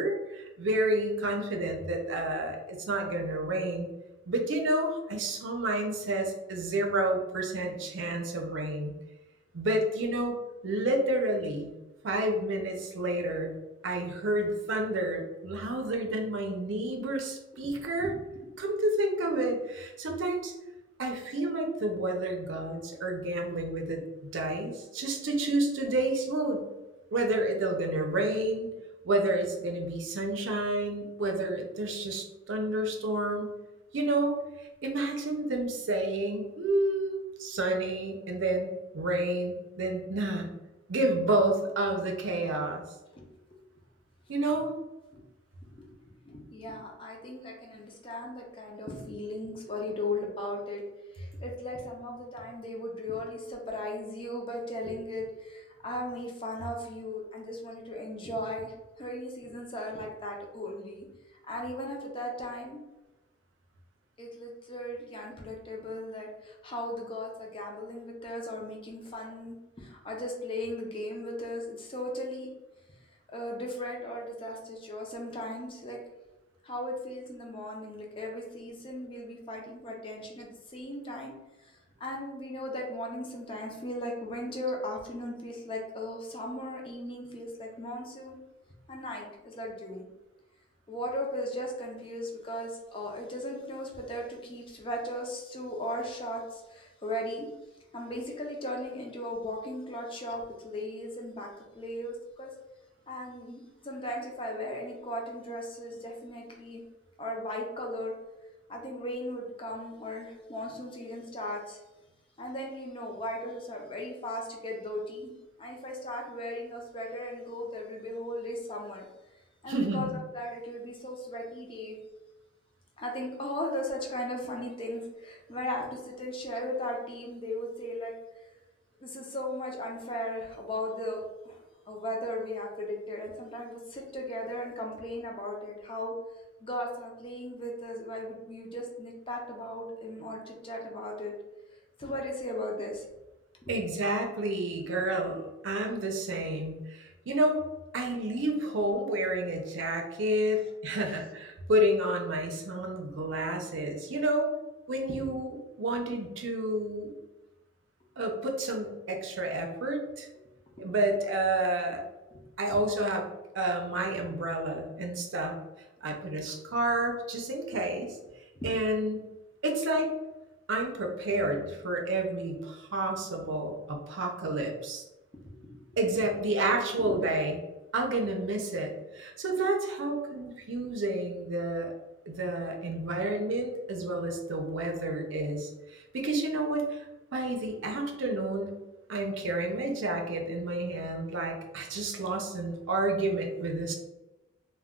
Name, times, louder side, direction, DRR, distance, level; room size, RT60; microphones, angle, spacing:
voice 1, 0.0-3.9 4.3-9.0 9.5-10.4 10.6-11.7 12.0-13.5 13.8-18.2 18.6-20.5 21.0-24.0 24.3-26.6 27.1-28.7 29.0-33.5 33.9-40.5 40.9-42.8 44.3-44.7 119.7-120.2 143.7-147.6 147.9-154.5 154.9-157.1 158.2-160.3 160.8-162.0 162.6-163.3 163.5-165.6 166.0-168.1 168.6-169.2 169.6-170.1 170.7-175.0 176.0-177.6 177.9-181.9 182.3-188.7 189.1-193.9, right 1 dB, 85° right, 3 dB, 0.5 m, -30 dB
voice 2, 17.6-18.2 43.1-43.3 45.1-45.2 45.6-50.8 51.1-61.1 61.4-62.8 64.2-72.5 73.3-76.0 76.6-81.3 81.6-81.7 82.0-88.4 88.9-90.1 90.9-97.5 97.9-102.5 103.1-106.8 107.2-108.1 108.7-111.8 112.4-115.3 115.6-119.0 119.6-122.0 123.0-128.1 129.0-136.1 136.6-141.3 141.7-143.1 143.6-143.8 155.1-155.3 160.8-160.9 162.3-162.4 164.1-164.3 168.6-168.7 175.3-175.8 177.0-177.2, left 1 dB, 25° left, 0 dB, 0.5 m, -37 dB
2.3 x 2.2 x 3.5 m, 1.0 s
head